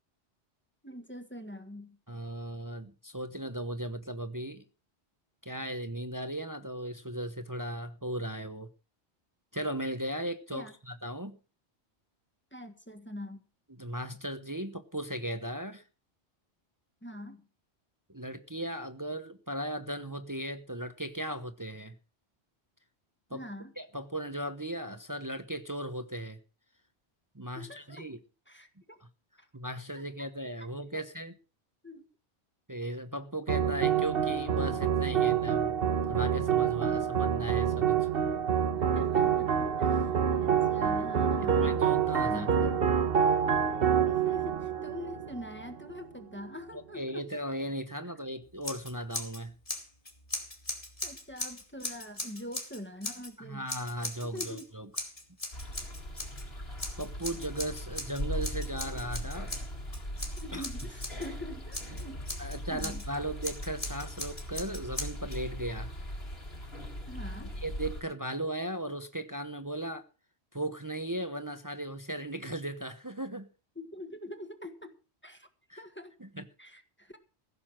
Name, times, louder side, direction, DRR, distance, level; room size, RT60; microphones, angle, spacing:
voice 1, 0.8-2.0 10.5-10.7 12.5-13.4 17.0-17.4 23.3-23.7 27.5-28.0 28.5-29.0 29.4-29.5 30.2-30.3 30.9-31.0 31.8-32.1 37.1-37.2 38.8-41.8 42.2-42.9 44.1-47.2 51.0-53.7 54.2-54.7 60.4-63.0 67.1-67.6 73.7-74.9 75.2-75.5 75.8-76.1 76.6-77.2, left 1 dB, 10° left, 5 dB, 1.6 m, -44 dB
voice 2, 2.1-4.6 5.4-8.7 9.5-11.4 13.7-15.8 18.1-22.0 23.3-23.4 23.8-26.4 27.3-28.2 29.0-29.1 29.5-31.4 32.7-35.8 36.1-38.1 41.4-42.5 46.7-49.5 53.4-54.9 57.0-59.5 60.5-60.6 62.4-65.9 67.6-70.0 70.5-73.5 75.7-75.8 76.2-76.5, right 1 dB, 20° right, 9 dB, 0.9 m, -37 dB
sound 1, 33.5-46.0, right 8 dB, 60° right, 1.2 m, -27 dB
Scissors, 48.6-49.4 49.7-53.3 53.7-54.6 54.9-56.4 56.8-61.3 61.7-63.1 63.4-65.4, left 1 dB, 30° left, 2.8 m, -39 dB
sound 2, 55.5-68.0, equal, 65° left, 4.2 m, -39 dB
16.0 x 6.9 x 7.4 m, 0.35 s
omnidirectional pair, 1.1 m